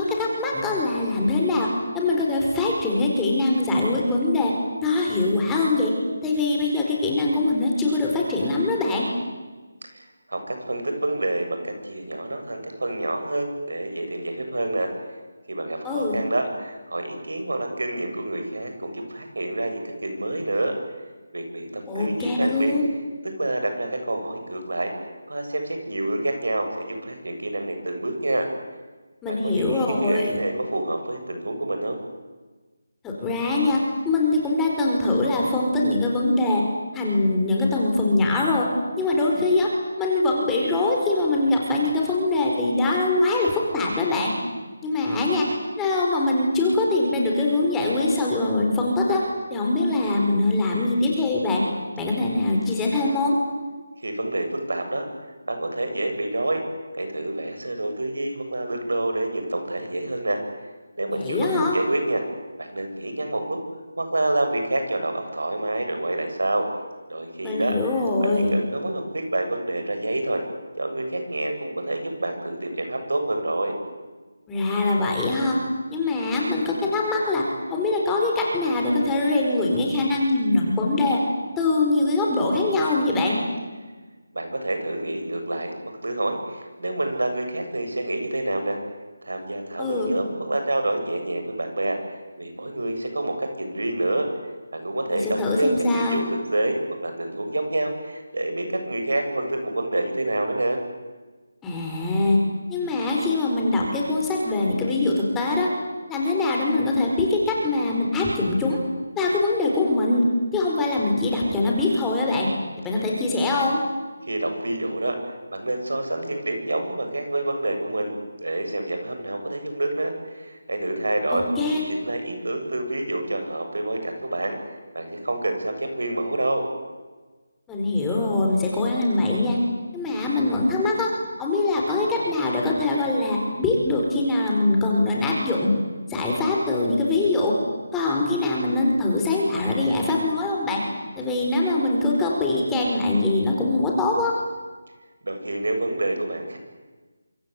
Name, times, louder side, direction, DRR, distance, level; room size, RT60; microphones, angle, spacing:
voice 1, 0.0-1.7 1.9-4.5 4.8-5.9 6.2-9.0 15.8-16.2 21.9-22.9 29.2-30.4 33.0-33.8 34.0-36.6 36.9-38.7 39.0-39.7 40.0-44.3 44.8-45.5 45.8-49.2 49.5-51.6 52.0-53.4 61.1-61.8 67.4-68.6 74.5-75.6 75.9-77.4 77.7-81.2 81.6-83.4 89.8-90.1 95.1-96.2 101.6-102.4 102.7-105.7 106.1-108.8 109.2-110.2 110.5-112.5 112.8-113.8 121.3-121.8 127.7-129.6 129.9-131.1 131.4-135.7 136.1-137.5 137.9-140.8 141.2-144.3, left 2 dB, 10° left, -1 dB, 4.3 m, -23 dB
voice 2, 9.9-14.9 15.5-20.7 21.3-22.8 23.4-24.9 25.3-28.5 29.3-32.0 54.0-55.1 55.4-56.6 56.9-60.4 61.0-62.2 62.6-63.6 64.0-66.7 67.1-67.7 68.2-70.4 70.8-73.8 84.3-85.7 86.0-88.8 89.2-92.0 92.4-94.3 94.7-100.8 114.3-118.1 118.4-124.6 124.9-126.7 145.2-146.6, right 1 dB, 90° right, 5 dB, 8.0 m, -27 dB
26.5 x 25.0 x 8.4 m, 1.3 s
figure-of-eight pair, 170°, 0 cm